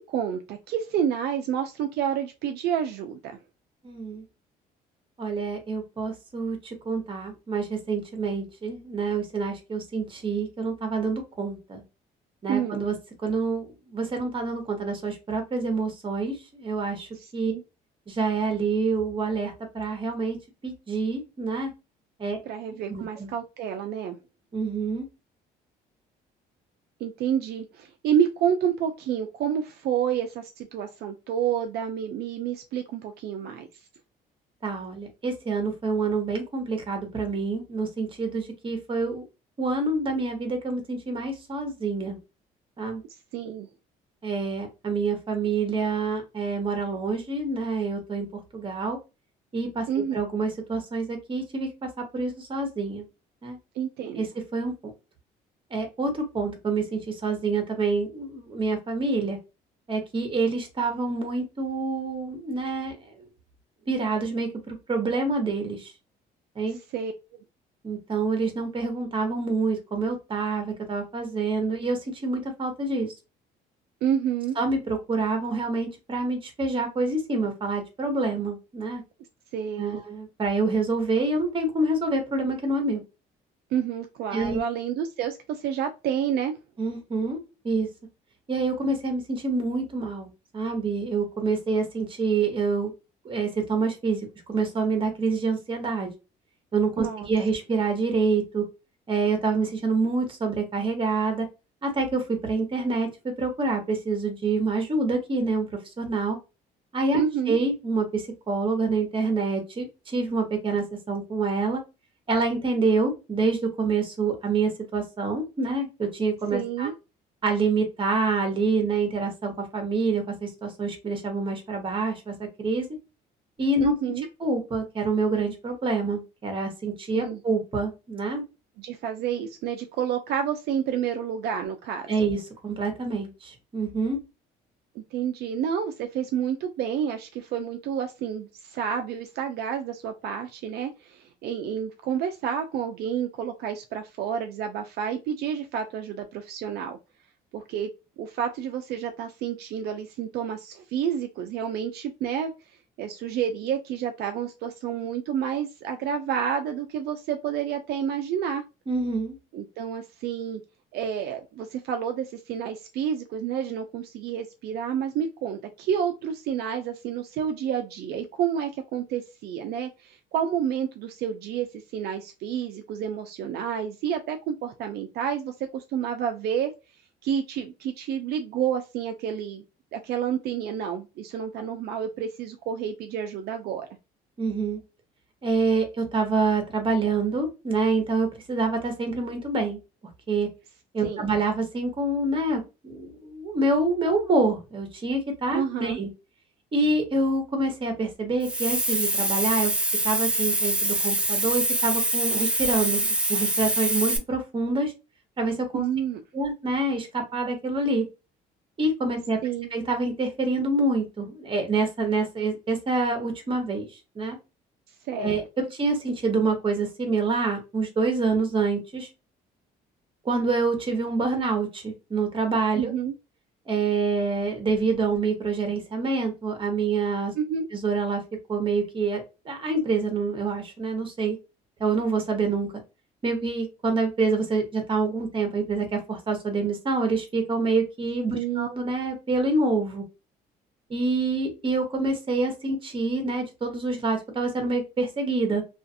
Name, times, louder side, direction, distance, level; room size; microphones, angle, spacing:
voice 1, 0.0-3.3 12.5-12.9 17.2-17.6 22.5-24.2 27.0-33.7 43.1-43.7 49.9-50.2 53.8-54.2 66.9-67.1 74.0-74.6 79.5-80.0 83.7-86.6 97.0-97.3 107.2-107.6 116.5-116.9 123.8-124.3 127.1-127.4 128.8-132.3 135.0-147.0 147.5-147.9 148.2-152.5 153.0-158.6 159.5-160.6 160.9-171.7 171.9-176.7 177.2-179.6 179.9-183.9 191.0-191.3 195.5-196.0 205.7-206.2 209.4-209.7 215.1-215.4 222.8-223.1 227.3-227.7 238.3-238.7, right 8 dB, 70° right, 0.4 m, -29 dB
voice 2, 3.8-4.2 5.2-11.8 12.4-12.9 13.2-17.5 18.1-20.4 20.6-21.7 22.2-22.4 22.9-23.3 24.5-25.1 34.6-39.2 39.6-42.2 42.8-43.0 44.2-48.3 48.5-49.0 49.5-49.9 50.1-53.0 53.4-53.6 54.2-54.3 54.5-54.7 55.7-59.4 59.9-63.2 63.9-65.9 66.6-66.8 67.8-73.1 74.6-79.0 79.8-83.0 84.3-84.6 86.8-87.4 87.6-87.9 88.5-92.9 93.2-96.1 96.7-98.6 99.1-101.5 101.8-103.1 103.4-106.4 106.9-111.8 112.3-116.9 117.4-122.9 123.6-123.9 124.4-128.4 132.1-134.2 158.9-159.4 184.4-184.8 185.4-189.8 190.3-190.5 190.9-196.1 196.7-199.7 200.0-204.9 205.4-205.8 206.3-208.1 208.8-209.4 209.7-213.9 214.1-214.4 215.1-215.4 215.7-219.1 220.2-222.9 223.7-227.3 227.7-228.2 228.5-231.4 231.8-232.7 233.2-240.0 240.9-245.6, right 3 dB, 30° right, 1.0 m, -27 dB
Hiss, 198.4-204.2, right 1 dB, 5° right, 0.5 m, -25 dB
2.4 x 2.4 x 2.6 m
cardioid pair, 110°, 17 cm